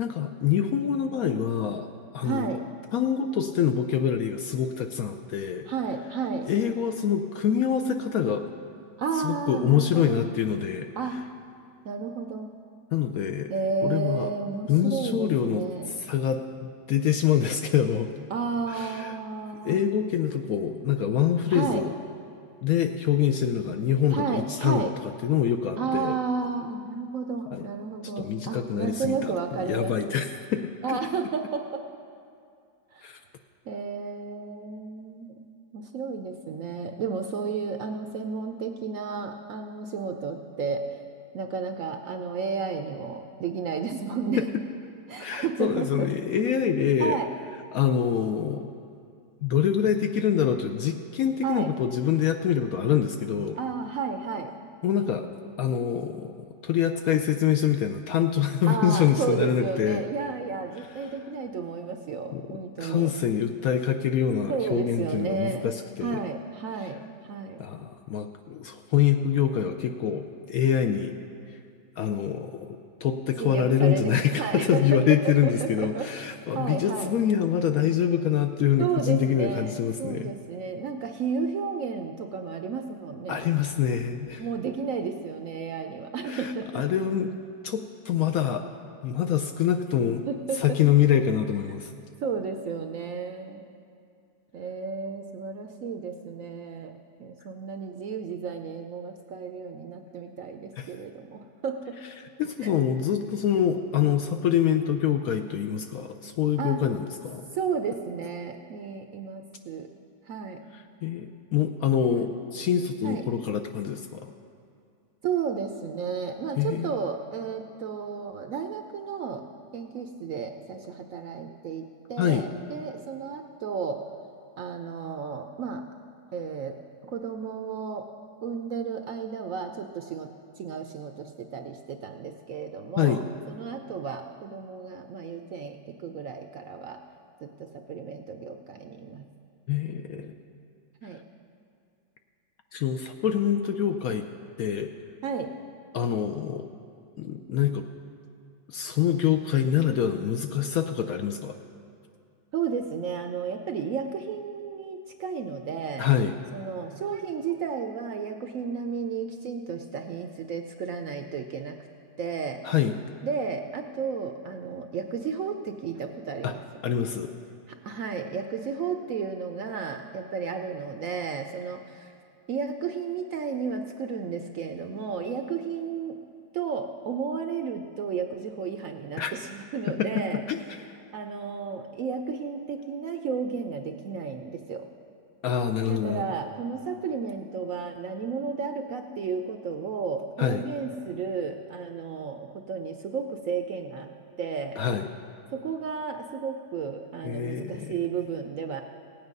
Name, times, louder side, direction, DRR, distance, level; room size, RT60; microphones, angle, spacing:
voice 1, 0.0-1.9 2.1-2.5 2.9-5.6 6.4-8.4 9.2-10.9 12.9-13.5 13.8-14.3 14.7-15.7 16.0-18.1 18.7-19.2 19.6-21.9 22.6-24.9 25.2-26.1 27.5-27.7 28.2-30.6 30.9-31.0 33.0-33.2 44.4-44.5 45.2-47.2 47.7-48.7 49.4-53.6 54.8-55.3 55.6-56.3 56.6-60.0 62.3-66.2 67.6-71.1 72.0-80.3 83.3-84.4 86.2-87.3 87.6-88.6 89.0-90.3 90.6-91.9 100.8-100.9 102.2-107.5 110.7-114.3 116.6-117.0 122.2-122.4 133.0-133.2 139.7-140.3 142.7-144.2 144.6-144.9 145.9-146.7 147.2-147.8 148.7-151.6 156.0-156.3 162.6-162.9 166.4-166.5 166.8-167.3 179.2-179.3 179.9-180.2 180.5-180.8 185.4-186.3 190.4-190.6 194.8-195.1 197.2-197.8, left 9 dB, 70° left, 6 dB, 0.9 m, -25 dB
voice 2, 2.2-2.6 5.7-6.5 9.0-10.2 11.0-11.2 11.8-12.5 13.5-15.9 18.3-19.9 21.5-21.8 24.1-24.9 25.8-30.2 30.8-31.8 32.9-33.0 33.7-35.5 35.7-40.8 41.3-44.5 45.1-46.1 47.0-47.3 51.4-51.7 53.5-54.5 58.7-63.1 64.5-65.7 66.0-67.0 67.3-67.6 73.4-75.0 75.2-76.1 76.5-77.1 78.8-79.7 80.0-83.5 84.4-86.8 90.3-90.8 92.2-93.6 94.5-96.9 97.2-102.0 102.6-102.7 106.6-106.8 107.5-109.9 110.3-110.6 112.0-112.3 113.0-113.2 115.2-119.5 119.7-124.0 124.6-125.8 126.3-126.7 127.0-128.0 128.4-130.3 130.6-137.0 137.4-139.3 141.0-141.2 145.2-145.5 152.5-156.1 156.5-161.8 162.2-162.6 163.2-166.6 167.8-172.1 172.5-176.2 176.5-180.4 181.1-184.9 185.9-194.1 194.4-194.8 195.5-198.8, right 5 dB, 65° right, 6 dB, 0.8 m, -32 dB
17.0 x 8.8 x 5.3 m, 2.4 s
omnidirectional pair, 1.9 m